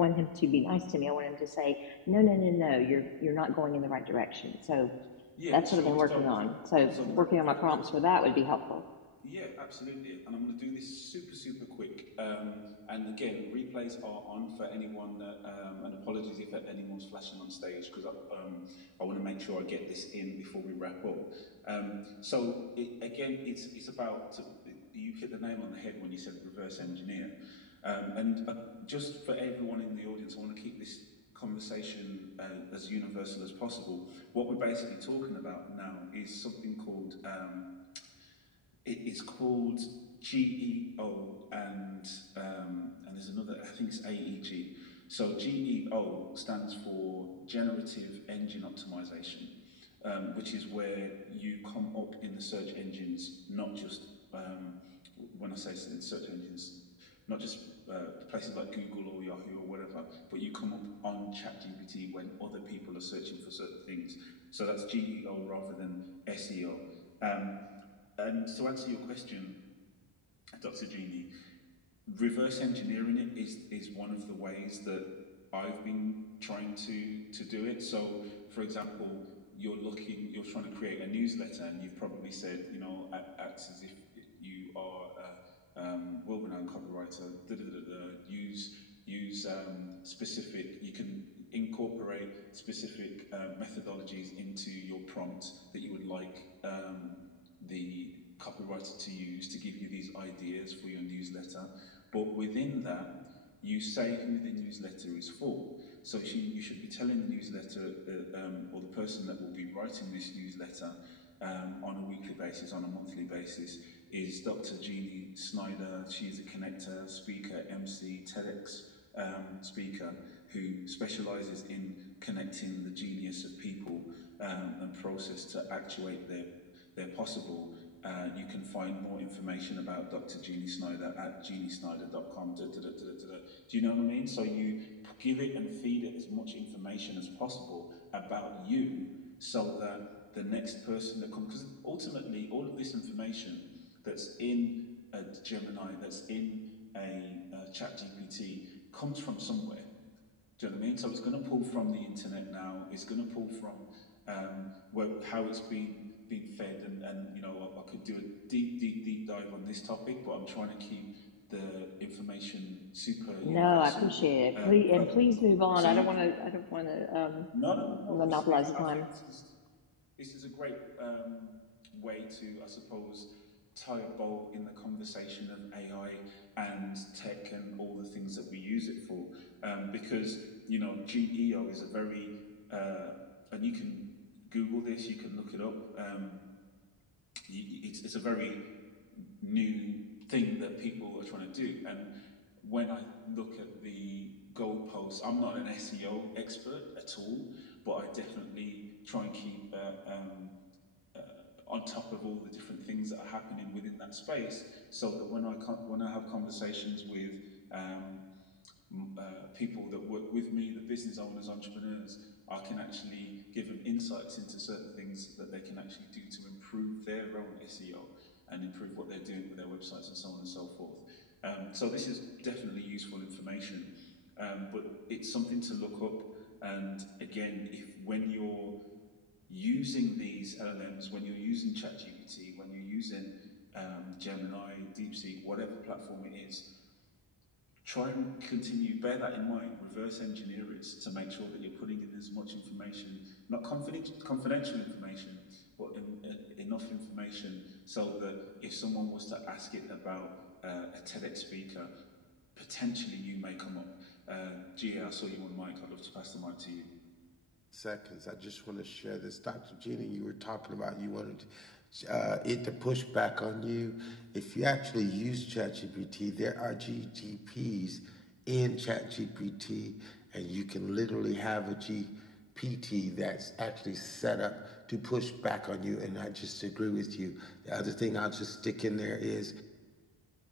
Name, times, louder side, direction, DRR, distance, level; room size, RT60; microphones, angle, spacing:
voice 1, 0.0-4.9 5.5-8.8 163.4-167.5 168.1-169.1, left 7 dB, 55° left, 8 dB, 0.6 m, -28 dB
voice 2, 5.4-6.2 7.0-7.6 9.2-11.9 12.2-12.6 12.9-28.6 28.8-31.0 31.4-37.6 38.2-38.3 38.9-39.9 40.2-54.0 54.3-54.7 55.2-56.7 57.0-57.6 57.9-66.0 66.3-67.5 68.2-69.5 70.5-71.5 72.1-75.0 75.5-76.1 76.4-79.2 79.5-85.4 85.8-92.3 92.5-97.2 97.6-98.1 98.4-103.1 103.6-118.8 119.1-121.9 122.2-126.5 126.7-137.9 138.1-139.1 139.4-140.0 140.3-143.6 144.0-144.7 145.1-146.6 146.9-149.8 150.6-154.7 154.9-156.0 156.3-158.2 158.5-161.2 161.5-164.1 164.5-165.1 165.8-166.1 167.5-169.0 169.3-169.4 170.2-171.5 171.9-173.2 173.8-180.4 180.7-182.3 182.7-183.2 183.5-184.0 184.5-186.4 187.5-188.6 189.2-190.0 190.3-192.3 192.6-194.3 194.6-196.8 197.1-200.5 201.1-207.3 207.7-208.2 208.9-212.1 212.5-224.8 225.1-226.1 226.6-228.7 229.5-233.3 233.7-236.6 237.8-250.3 250.6-251.9 252.6-256.9, left 3 dB, 85° left, 0 dB, 2.1 m, -39 dB
voice 3, 257.7-279.6, left 1 dB, ahead, 7 dB, 0.8 m, -37 dB
15.0 x 14.5 x 4.1 m, 1.5 s
wide cardioid pair, 55°, 50 cm